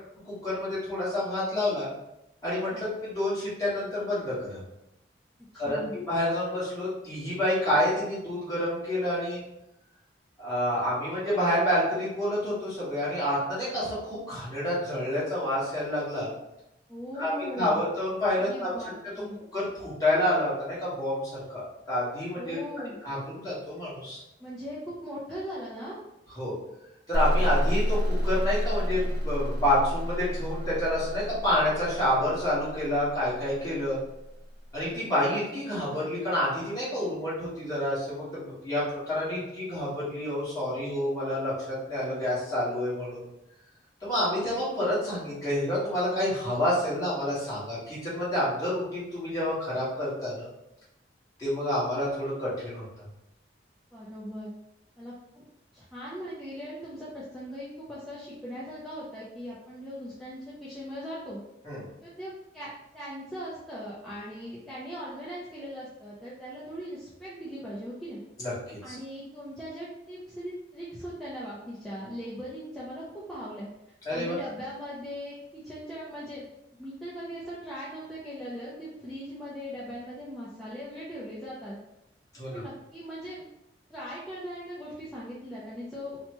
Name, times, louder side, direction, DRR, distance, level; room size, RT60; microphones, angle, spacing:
voice 1, 0.2-1.9 2.4-4.6 5.5-9.4 10.4-16.3 17.2-18.7 19.5-22.6 23.0-24.2 26.4-26.5 27.1-34.0 34.7-43.2 44.0-50.5 51.4-52.8 61.6-61.8 68.4-68.9 74.0-74.4 82.4-82.6, left 1 dB, 20° left, -10 dB, 1.4 m, -28 dB
voice 2, 5.5-5.9 16.9-17.8 18.4-19.4 22.4-23.0 24.4-26.0 53.9-54.5 55.0-55.4 55.7-61.4 62.0-68.2 68.8-73.7 74.1-76.5 76.8-81.8 82.5-83.5 83.9-86.2, equal, ahead, -10 dB, 0.5 m, -39 dB
sound 1, 27.1-34.7, equal, 80° right, 0.7 m, -30 dB
2.9 x 2.1 x 3.0 m, 0.88 s
head